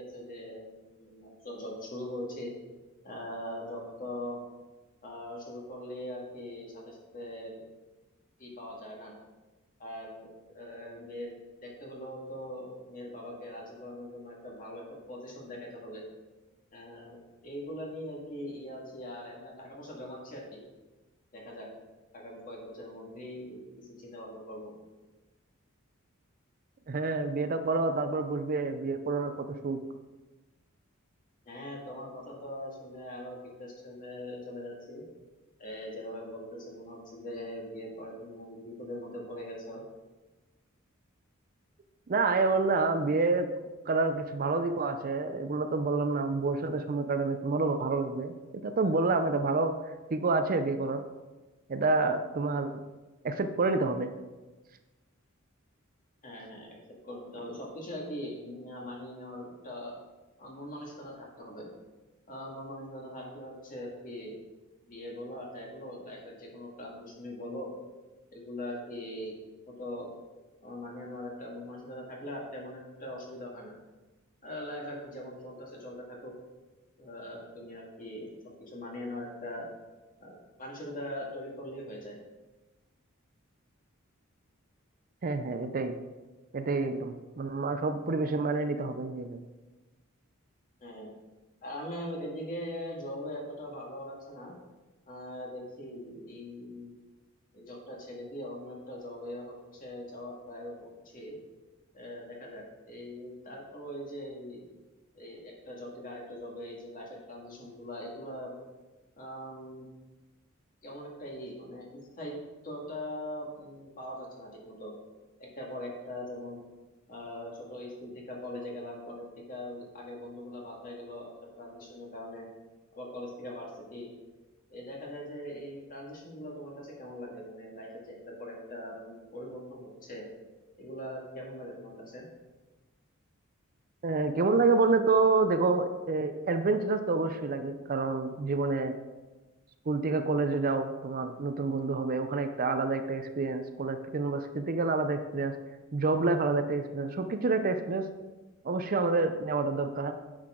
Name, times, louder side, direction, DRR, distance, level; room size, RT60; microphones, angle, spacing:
voice 1, 0.0-2.5 3.0-4.4 5.0-7.7 8.4-9.1 9.8-11.3 11.6-16.0 16.7-17.2 17.4-20.6 21.3-21.7 22.1-24.7 31.5-35.0 35.6-39.8 56.2-56.8 57.0-60.0 60.4-61.7 62.3-64.3 64.9-67.7 68.3-69.3 69.7-70.1 70.6-73.7 74.4-76.3 77.0-78.3 78.6-79.7 80.2-82.2 90.8-91.1 91.6-94.5 95.1-96.9 97.5-101.4 101.9-104.7 105.1-108.5 109.2-109.9 110.8-112.3 112.6-114.9 115.4-116.6 117.1-121.3 121.6-122.5 123.0-124.1 124.7-130.2 130.8-132.3, left 1 dB, 40° left, -2 dB, 2.1 m, -41 dB
voice 2, 26.9-29.8 42.1-43.5 43.9-48.3 48.6-49.7 50.1-51.0 51.7-52.7 53.2-54.1 85.2-85.9 86.5-89.4 134.0-139.0 139.9-145.6 145.9-148.1 148.6-150.2, right 3 dB, 45° right, 8 dB, 0.5 m, -28 dB
9.5 x 6.5 x 3.8 m, 1.2 s
head